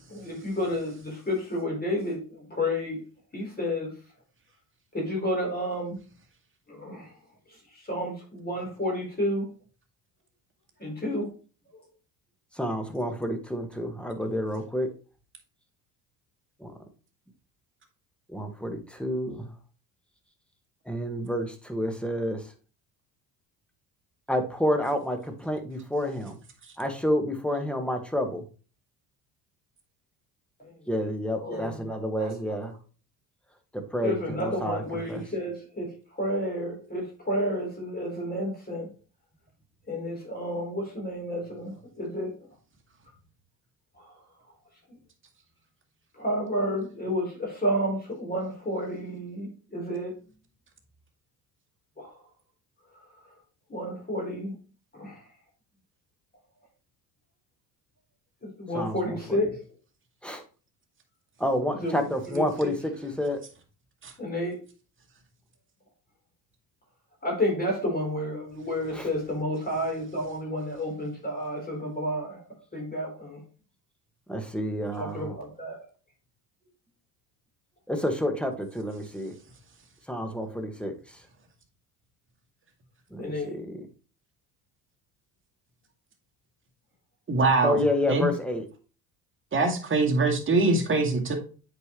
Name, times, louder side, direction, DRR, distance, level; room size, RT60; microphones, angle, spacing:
voice 1, 0.1-2.2 2.6-3.0 3.3-3.9 4.9-5.9 6.8-7.0 7.9-9.4 10.8-11.3 31.5-31.7 34.0-35.9 36.2-38.9 39.9-41.7 42.0-42.3 46.2-49.5 49.7-50.1 53.7-54.5 55.0-55.1 58.6-59.5 61.8-61.9 64.2-64.5 67.2-72.4 72.7-73.4 75.0-75.8 83.2-83.5, equal, 20° left, -1 dB, 3.7 m, -30 dB
voice 2, 12.5-14.9 16.6-16.7 18.3-19.5 20.9-22.5 24.3-26.4 26.8-28.4 30.9-32.7 33.7-35.2 58.7-59.6 60.2-60.4 61.4-63.4 68.9-69.1 74.3-75.4 77.9-79.3 80.1-81.2 83.1-83.9 87.6-88.7, equal, ahead, 5 dB, 1.4 m, -29 dB
voice 3, 87.3-87.8 88.1-88.3 89.5-91.4, right 3 dB, 25° right, 2 dB, 1.9 m, -23 dB
7.8 x 5.2 x 3.0 m, 0.36 s
hypercardioid pair, 60°, 47 cm